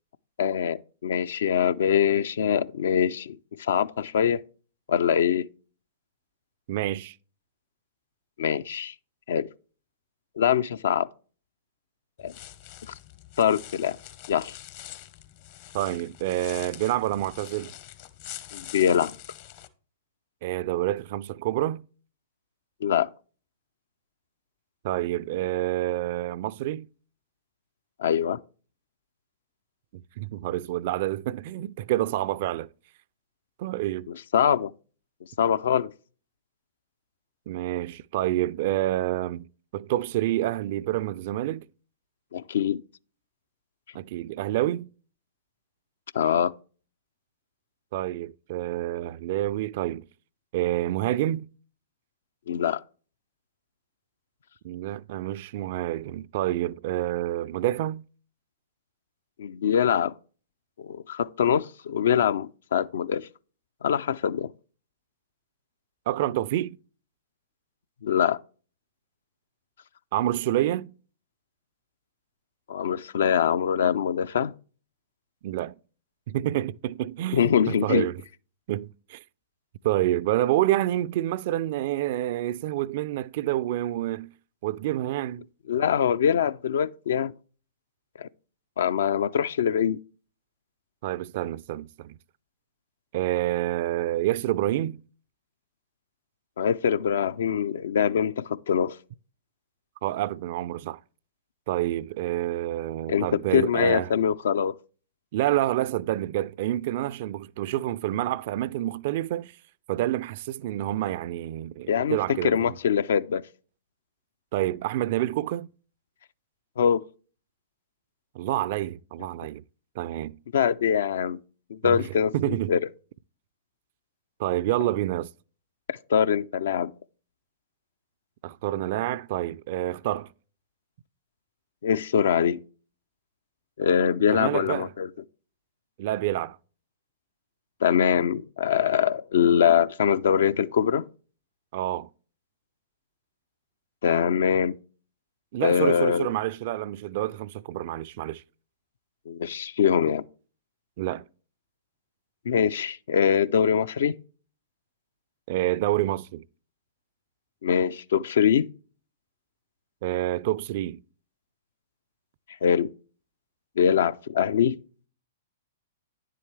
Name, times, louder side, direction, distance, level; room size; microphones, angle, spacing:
voice 1, 0.4-4.4 4.9-5.5 8.4-8.9 9.3-9.5 10.4-11.1 12.2-12.3 12.9-13.0 13.4-14.0 14.3-14.6 18.5-19.2 22.8-23.1 28.0-28.4 34.3-34.7 35.4-35.9 42.3-42.8 46.1-46.5 52.5-52.8 59.4-60.1 60.8-63.3 63.8-64.5 68.0-68.4 72.7-74.5 77.3-78.1 85.7-87.3 88.2-88.3 88.8-90.0 96.6-99.0 103.1-103.3 103.5-104.7 111.9-112.2 112.4-113.4 116.8-117.0 120.5-121.4 121.7-122.8 125.9-126.9 131.8-132.6 133.8-135.1 137.8-141.1 144.0-144.8 145.6-146.3 149.3-150.2 152.5-154.1 157.6-158.7 162.6-162.9 163.8-164.8, left 8 dB, 65° left, 0.4 m, -23 dB
voice 2, 6.7-7.1 15.7-17.7 20.4-21.8 24.8-26.9 29.9-32.7 33.6-34.1 37.5-41.7 43.9-44.9 47.9-50.1 50.5-51.5 54.6-58.0 66.1-66.8 70.1-70.9 75.4-75.7 76.3-78.2 78.7-79.2 79.8-84.3 84.6-85.5 91.0-92.2 93.1-95.0 100.0-101.0 101.7-104.1 105.3-109.5 109.9-112.8 114.5-115.7 118.3-119.6 120.0-120.4 121.8-122.7 124.4-125.3 128.4-130.3 134.3-134.9 136.0-136.6 141.7-142.1 145.5-148.4 151.0-151.2 155.5-156.4 160.0-161.0, right 14 dB, 50° right, 0.3 m, -28 dB
Walking on Dry Leaves, 12.2-19.7, left 12 dB, 50° left, 0.9 m, -44 dB
9.9 x 7.6 x 3.2 m
figure-of-eight pair, 110°, 0 cm